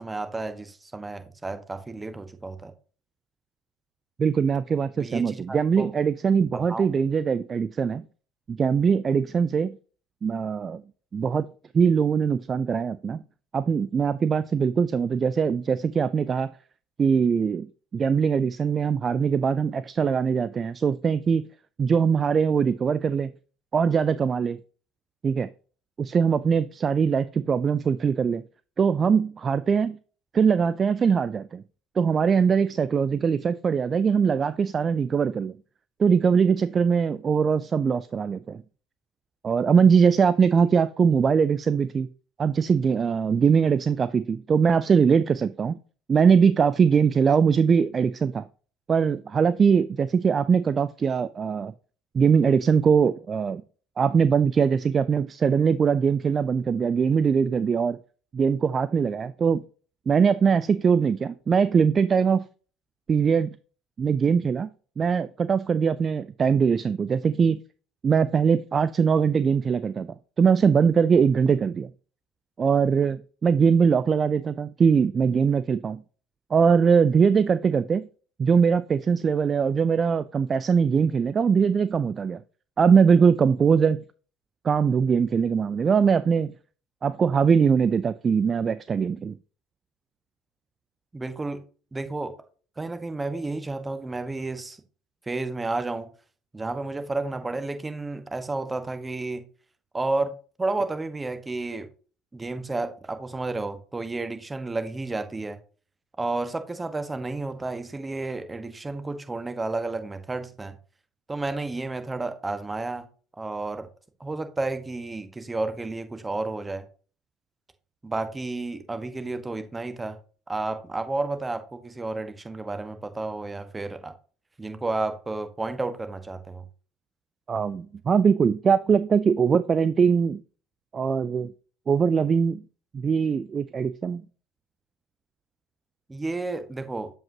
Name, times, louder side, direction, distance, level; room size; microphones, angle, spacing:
voice 1, 0.0-2.7 5.0-5.9 6.5-7.0 91.1-91.6 91.9-92.3 92.8-94.8 95.3-96.1 96.5-99.4 99.9-100.3 100.6-101.9 102.3-105.6 106.2-110.8 111.3-113.0 113.4-113.9 114.2-116.8 118.0-120.2 120.5-124.1 124.6-126.6 136.1-137.1, right 2 dB, 20° right, 1.2 m, -31 dB
voice 2, 4.2-8.0 8.5-9.8 10.2-10.8 11.1-11.4 11.7-13.2 13.5-16.5 17.0-17.7 17.9-21.4 21.8-23.3 23.7-24.6 25.2-25.5 26.0-28.4 28.8-30.0 30.3-31.6 32.0-35.6 36.0-38.6 39.4-42.1 42.4-45.8 46.1-48.5 48.9-51.7 52.1-53.6 54.0-58.0 58.3-59.6 60.1-62.4 63.1-63.5 64.0-64.7 65.0-67.6 68.0-70.1 70.4-71.9 72.6-76.0 76.5-78.1 78.4-82.4 82.8-84.0 84.6-86.5 87.0-89.4 127.5-130.4 130.9-131.5 131.9-132.6 132.9-134.2, right 6 dB, 35° right, 0.3 m, -22 dB
7.3 x 5.3 x 2.8 m
hypercardioid pair, 80°, 0 cm